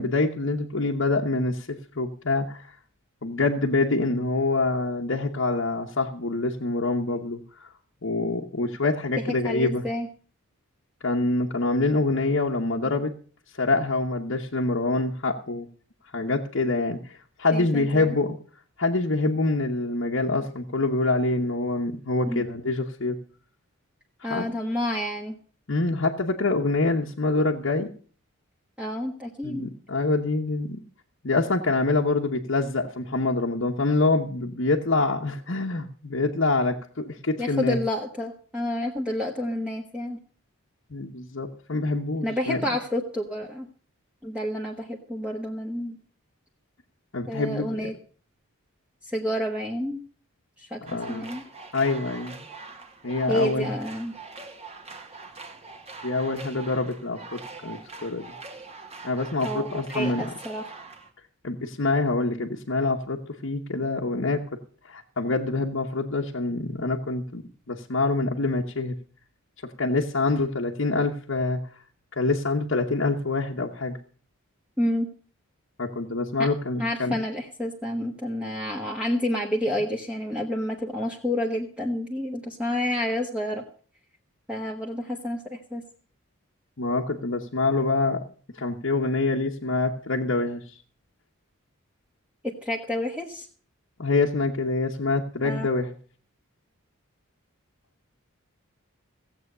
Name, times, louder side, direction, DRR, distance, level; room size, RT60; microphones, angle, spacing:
voice 1, 0.0-2.8 3.2-7.7 8.0-9.8 11.0-13.1 13.6-15.7 16.1-18.4 18.8-23.2 24.2-24.4 25.7-27.9 29.4-30.8 31.2-37.8 40.9-42.6 47.1-47.7 50.8-51.3 51.7-52.5 53.0-53.7 56.0-58.3 59.0-60.2 61.4-64.4 64.8-67.4 67.7-68.9 69.6-71.6 72.2-74.0 75.8-77.1 86.8-88.2 88.5-90.6 94.0-95.9, left 3 dB, 60° left, -1 dB, 1.1 m, -26 dB
voice 2, 9.2-10.1 17.5-18.2 22.2-22.4 24.2-25.3 28.8-29.6 37.4-40.2 42.2-43.7 44.2-46.0 47.3-47.9 49.0-50.0 50.6-51.4 53.3-54.2 59.4-60.8 74.8-75.1 76.4-76.5 76.8-83.6 84.5-85.8 92.4-93.5 95.4-95.7, left 1 dB, 5° right, 0 dB, 1.3 m, -29 dB
sound 1, 50.9-61.1, right 4 dB, 30° right, 1.6 m, -43 dB
16.5 x 7.9 x 6.7 m, 0.43 s
head